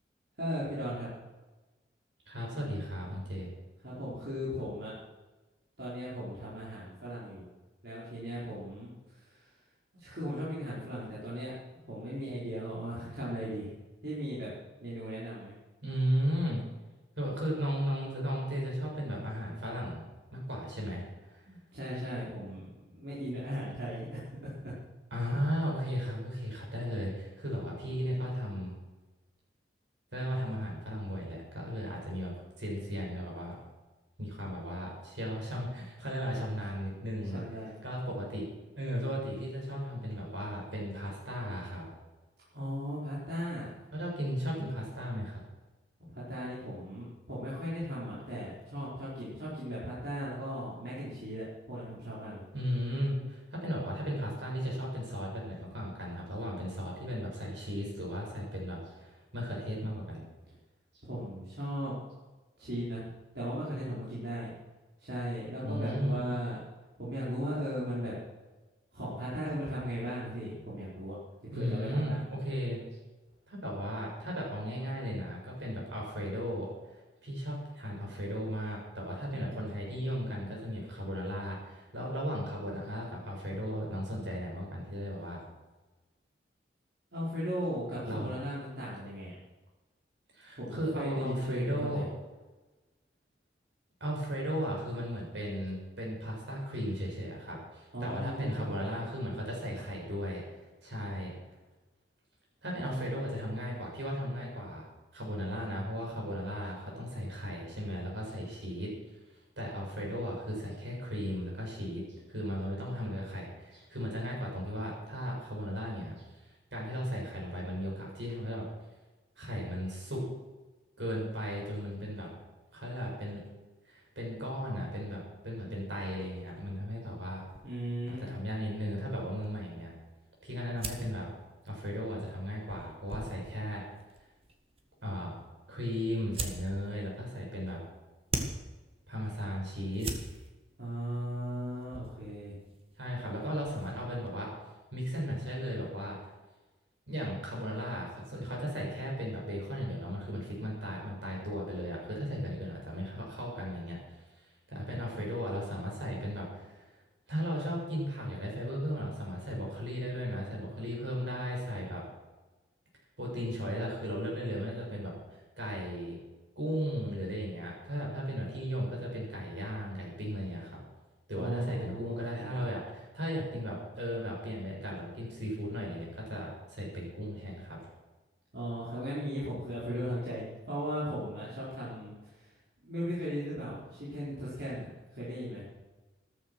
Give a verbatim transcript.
เออพี่ดอนครับครับสวัสดีครับคุณเจครับผมคือผมอะตอนเนี้ยผมทำอาหารฝรั่งอยู่แล้วทีเนี้ยผมคือผมชอบกินอาหารฝรั่งแต่ตอนเนี้ยผมไม่มีไอเดียหรอกว่าทำอะไรดีที่มีแบบเมนูแนะนำไหมอืมคือคือน้องน้องน้องเจจะชอบเป็นแบบอาหารฝรั่งมากกว่าใช่ไหมใช่ใช่ผมไม่อินอาหารไทย อ่าโอเคครับโอเคครับได้เลยคือแบบว่าพี่เนี่ยก็ทำก็เรียกว่าทำอาหารฝรั่งบ่อยแหละก็เลยอาจจะมีแบบเซียนเซียนแบบว่ามีความแบบว่าเชี่ยวชำเขาเรียกว่าชำนาญนิดนึงใช่ได้ก็ปกติเออปกติพี่จะชอบทำเป็นแบบว่าเป็นพาสต้าครับอ๋อพาสต้าแล้วชอบกินชอบกินพาสต้าไหมครับพาสต้านี่ผมผมไม่ค่อยได้ทำอ่ะแต่ชอบชอบกินชอบกินแบบพาสต้าแล้วก็แมคแอนชีสพวกนั้นผมชอบมากอืมถ้าเป็นแบบว่าถ้าเป็นพาสต้านี่จะชอบเป็นซอสแบบไหนมากกว่ากันครับระหว่างเป็นซอสที่เป็นแบบใส่ชีสหรือว่าใส่เป็นแบบมะเขือเทศมากกว่ากันผมชอบชีสนะแต่ว่ามะเขือเทศผมก็กินได้ใช่แล้วอืก็แบบว่ามผมอยากรู้ว่าเออมันแบบของพาสต้าคือมันทำไงบ้างสิผมอยากรู้อะอืเผื่อจะไปมทำบ้างโอเคถ้าแบบว่าถ้าแบบเอาง่ายๆเลยนะก็เป็นแบบอัลเฟรโดพี่ชอบทานอัลเฟรโดมากแต่ว่าถ้าเป็นแบบคนไทยที่นิยมกันก็จะมีคาโบนาร่าแล้วระหว่างคาโบนาร่ากับอัลเฟรโดน้องสนใจไหนมากกว่ากันที่จะแบบว่าอัลเฟรโดกับคาโบนาร่ามันต่างกันยังไงอะผมคืออัลเคยได้ยินเฟรโด ชื่อมาแต่อัลเฟรโดอ่ะคือมันเหมือนเป็นเป็นพาสต้าครีมเฉยๆอะครับอ๋อแต่ว่าถ้าเป็นคาโบนาร่าคือเหมือนเขาจะใส่ไข่ด้วยใช่ถ้าเป็นอัลเฟรโดมันจะทำง่ายกว่าพี่ว่าทำง่ายกว่าคาโบนาร่านะเพราะว่าคาโบนาร่าเขาต้องใส่ไข่ใช่ไหมแล้วก็ใส่ชีสแต่อัลเฟรโดอ่ะคือใส่แค่ครีมแล้วก็ชีสคือมันไม่ต้องทำเลยไข่คือมันจะง่ายกว่าตรงที่ว่าถ้าคาโบนาร่าเนี่ยการที่เราใส่ไข่ลงไปมันมีโอกาสที่ทำให้แบบไข่มันสุกเกินไปจนมันเป็นแบบเขาเรียกว่าเป็น เป็นก้อนอ่ะเป็นแบบเป็นเหมือนเป็นไตอะไรอย่างเงี้ยมันทำให้แบบว่าอือาจจะม ทำยากนิดนึงถ้าแบบว่ามือใหม่เนี่ยพี่ก็แนะนำให้เป็นแบบอัลเฟรโดอาจจะทำง่ายกว่าเพราะว่าใส่แค่อ่าครีมใส่เนยแล้วก็ใส่เป็นแบบพาร์เมซานชีสอ่าโอเคใช่ครับแล้วก็เราสามารถเอาเป็นแบบว่า mix and match ได้เลยแบบว่าอย่างคาโบนาร่าส่วนเขาจะใส่แค่เป็นแบบเบคอนอย่างเดียวเนาะมันคือมันฟิกมันตายมันตายตัวไปเลยอะคือถ้าใส่แบบอื่นอาจจะไม่เข้าเข้ากันอย่างเงี้ย แต่ถ้าเป็นอัลเฟรโดอะเราสามารถใส่เป็นแบบถ้าเราชอบกินผักอยากได้ไฟเบอร์เพิ่มเราสามารถใส่บรอกโคลีได้ด้วยนะใส่บรอกโคลีเพิ่มได้ใส่แบบโปรตีนชอยส์อะคือเราเลือกได้เลยว่าจะเป็นแบบไก่กุ้งหรืออะไรอย่างเงี้ยถ้าแบบถ้าเป็นแบบที่นิยมก็จะเป็นไก่ย่างไก่ปิ้งอะไรอย่างเงี้ยครับหรือว่าจะใส่เป็นกุ้งก็ได้ถ้าเราอยากถ้าอยากกินแบบเออแบบเปลี่ยนบรรยากาศแบบกินซีฟู้ดหน่อยเนี่ยก็จะใส่เป็นกุ้งแทนครับอ๋อครับงั้นนี้ผมคืออัลเฟรโดทางใจเพราะว่าผมอะชอบทำไม่รู้พี่เคยได้ยินหรือเปล่าชิคเก้นทัสกันเคยได้ยินไหม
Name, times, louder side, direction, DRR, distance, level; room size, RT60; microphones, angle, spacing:
voice 1, 0.4-1.1 3.8-4.9 5.8-7.5 7.8-9.5 9.9-13.7 14.0-14.5 14.8-15.5 21.5-24.7 37.2-37.8 42.5-43.7 46.0-52.4 61.0-62.0 62.6-64.5 65.0-66.6 67.0-68.1 68.9-71.2 71.5-72.2 87.1-89.3 90.6-92.0 97.9-98.8 102.8-103.3 127.6-128.3 140.8-142.5 171.3-172.6 178.5-182.5 182.8-185.7, equal, 65° right, -8 dB, 5.0 m, -37 dB
voice 2, 2.3-3.5 15.8-16.6 17.2-21.4 25.1-28.7 30.1-33.5 34.2-37.4 37.8-38.5 38.8-41.8 44.0-45.4 52.5-60.2 65.6-66.2 71.5-72.8 73.5-76.7 77.2-85.4 88.1-88.3 90.3-92.1 94.0-100.4 100.8-101.3 102.6-104.9 105.1-108.9 109.6-116.3 116.7-118.6 119.4-120.2 121.0-122.3 122.7-123.4 123.8-127.4 128.1-129.9 130.4-131.3 131.6-133.8 135.0-135.3 135.7-137.8 139.1-140.2 143.0-144.5 144.9-146.3 147.1-154.0 154.7-156.9 157.3-162.0 163.2-165.1 165.6-166.2 166.6-170.8 171.3-177.8, equal, 80° right, -2 dB, 7.3 m, -36 dB
sound 1, 127.5-144.3, right 2 dB, 30° right, 1.7 m, -45 dB
14.0 x 13.5 x 6.4 m, 1.2 s
head